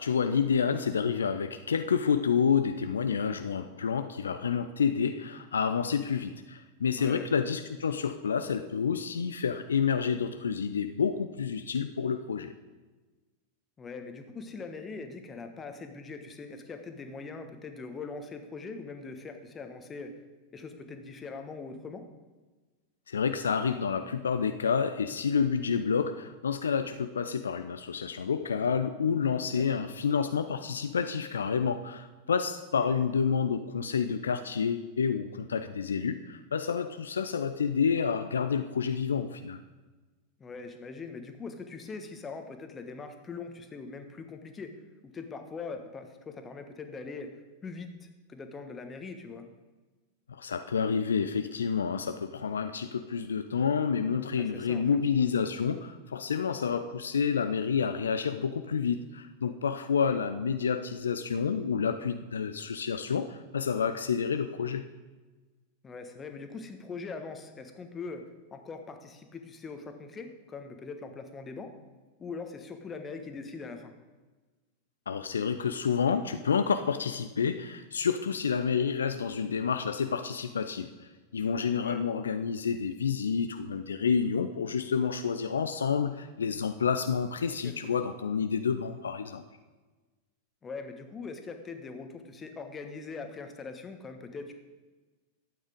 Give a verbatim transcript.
Tu vois, l'idéal, c'est d'arriver avec quelques photos, des témoignages ou un plan qui va vraiment t'aider à avancer plus vite. Mais c'est vrai Ouais. que la discussion sur place, elle peut aussi faire émerger d'autres idées beaucoup plus utiles pour le projet. Ouais, mais du coup, si la mairie, elle dit qu'elle a pas assez de budget, tu sais, est-ce qu'il y a peut-être des moyens, peut-être, de relancer le projet ou même de faire, tu sais, avancer les choses peut-être différemment ou autrement? C'est vrai que ça arrive dans la plupart des cas, et si le budget bloque, dans ce cas-là, tu peux passer par une association locale ou lancer un financement participatif carrément. Passe par une demande au conseil de quartier et au contact des élus. Bah, ça va, tout ça, ça va t'aider à garder le projet vivant au final. Ouais, j'imagine. Mais du coup, est-ce que tu sais si ça rend peut-être la démarche plus longue, tu sais, ou même plus compliquée? Ou peut-être parfois, euh, pas- tu vois, ça permet peut-être d'aller plus vite que d'attendre de la mairie, tu vois? Alors ça peut arriver effectivement, hein, ça peut prendre un petit peu plus de temps, mais montrer Ah, une c'est ça, vraie en fait. mobilisation, forcément ça va pousser la mairie à réagir beaucoup plus vite. Donc parfois la médiatisation ou l'appui d'associations, bah, ça va accélérer le projet. Ouais, c'est vrai. Mais du coup, si le projet avance, est-ce qu'on peut euh, encore participer, tu sais, aux choix concrets, comme peut-être l'emplacement des bancs? Ou alors c'est surtout la mairie qui décide à la fin? Alors c'est vrai que souvent, tu peux encore participer, surtout si la mairie reste dans une démarche assez participative. Ils vont Ouais. généralement organiser des visites ou même des réunions pour justement choisir ensemble les emplacements précis, tu vois, dans ton idée de banque par exemple. Ouais, mais du coup, est-ce qu'il y a peut-être des retours, tu sais, organisés après installation, comme peut-être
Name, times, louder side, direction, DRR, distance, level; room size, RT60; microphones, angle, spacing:
voice 1, 0.0-12.5 23.1-39.6 50.3-64.8 75.1-80.9 81.3-89.4, left 6 dB, 70° left, 9 dB, 0.5 m, -29 dB
voice 2, 6.9-7.3 13.8-20.1 20.5-22.0 29.5-29.7 32.8-32.9 40.4-44.7 45.0-47.3 47.6-49.4 54.4-55.0 60.0-60.2 65.8-68.2 68.5-71.7 72.2-73.9 81.7-82.1 87.6-88.0 90.6-94.5, left 4 dB, 20° left, 7 dB, 1.3 m, -42 dB
12.0 x 8.7 x 5.2 m, 1.3 s
figure-of-eight pair, 90°, 0 cm